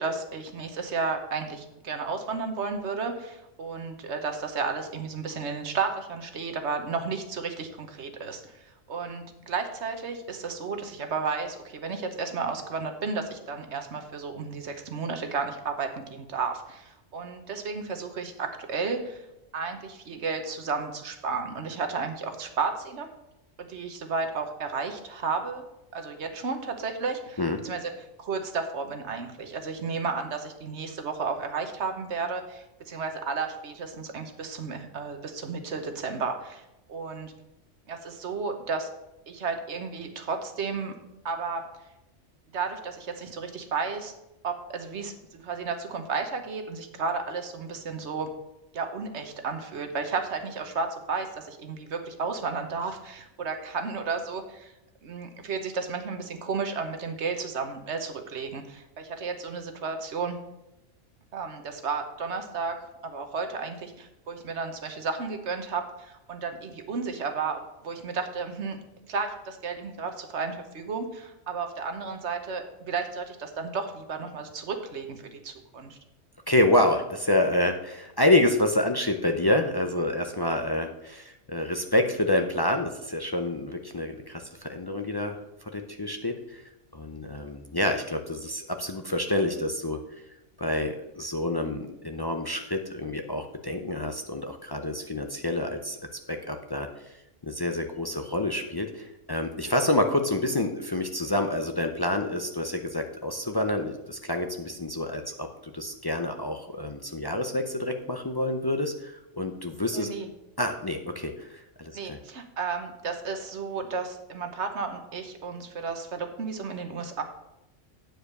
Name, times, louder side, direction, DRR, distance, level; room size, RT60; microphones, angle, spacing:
voice 1, 0.0-19.2 19.5-23.1 23.6-25.6 25.9-27.9 28.2-37.3 37.9-38.9 39.3-40.9 41.2-41.6 42.5-44.1 44.4-48.3 48.7-54.7 55.0-60.4 61.3-68.8 69.1-76.0 109.9-110.3 111.9-117.2, right 4 dB, 65° right, 6 dB, 1.3 m, -33 dB
voice 2, 76.5-85.4 85.7-86.6 86.9-90.0 90.6-96.0 96.3-96.9 97.4-110.1 110.6-112.2, left 1 dB, 30° left, 5 dB, 0.4 m, -27 dB
9.0 x 4.9 x 6.6 m, 0.93 s
omnidirectional pair, 1.3 m